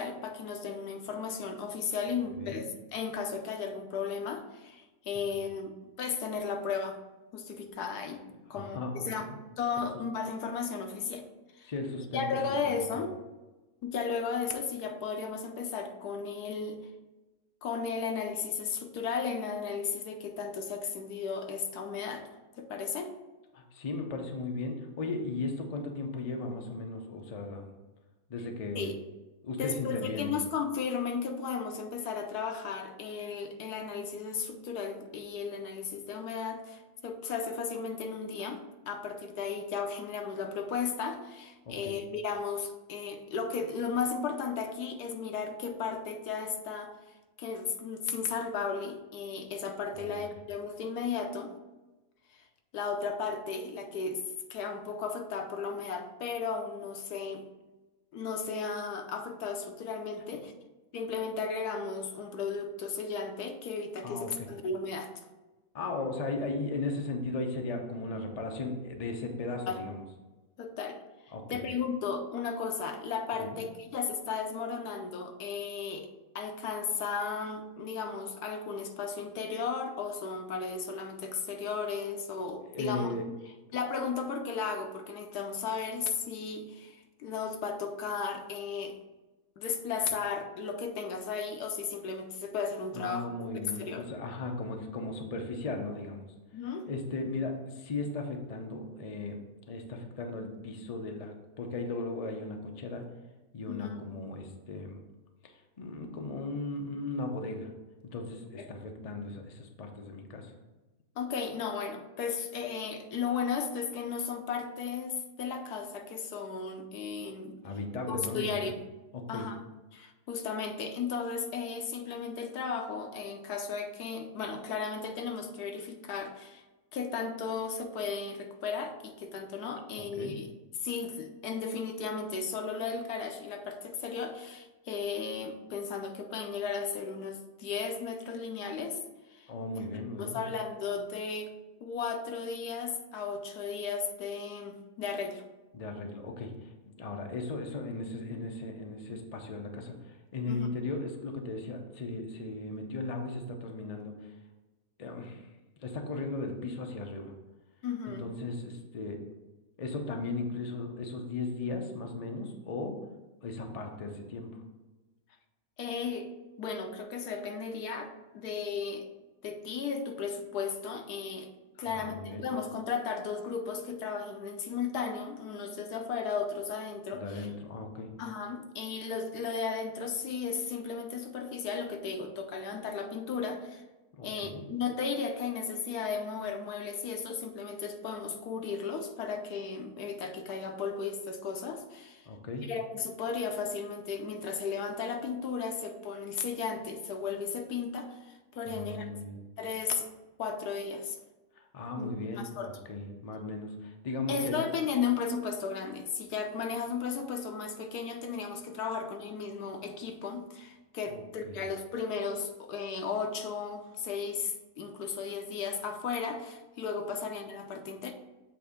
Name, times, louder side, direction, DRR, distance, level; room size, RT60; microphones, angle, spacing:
voice 1, 0.0-2.7 2.9-7.0 7.3-8.2 8.5-9.3 9.6-11.2 11.6-11.7 12.1-13.2 13.8-16.8 17.6-22.3 22.6-23.1 28.8-28.9 29.6-47.0 47.4-51.5 52.3-52.4 52.7-54.2 54.5-57.4 58.1-60.5 60.9-65.1 69.7-69.8 70.6-71.0 71.5-76.1 76.3-83.1 83.7-89.0 89.6-94.1 96.5-96.9 103.7-104.0 108.6-108.7 111.2-117.6 118.1-118.8 119.3-119.6 119.9-126.6 126.9-130.5 130.8-139.0 139.3-139.5 140.2-141.5 141.8-145.4 150.5-150.7 157.8-158.2 165.8-166.3 166.6-169.1 169.4-171.5 171.8-177.5 178.2-183.8 184.2-192.3 192.7-199.1 199.6-200.1 200.4-201.2 202.0-202.7 204.3-218.1, left 5 dB, 80° left, 6 dB, 1.2 m, -35 dB
voice 2, 2.3-2.6 8.5-9.4 11.6-12.3 12.6-12.7 23.5-27.7 28.3-28.9 29.4-30.4 41.7-41.9 49.9-50.2 64.0-64.5 65.7-70.0 71.3-71.6 73.3-73.6 82.7-83.3 92.9-96.3 96.9-99.4 99.7-103.1 103.5-105.0 105.4-107.7 108.0-110.5 117.6-118.6 119.1-119.5 130.2-130.4 139.5-140.4 145.7-154.3 155.0-155.5 155.8-157.3 158.1-159.2 159.8-163.0 163.4-164.5 171.8-172.5 177.1-178.1 184.2-184.6 192.2-192.7 198.7-199.4 201.6-204.6 211.1-211.6, left 3 dB, 45° left, 3 dB, 0.4 m, -37 dB
7.7 x 2.6 x 4.9 m, 1.1 s
omnidirectional pair, 1.7 m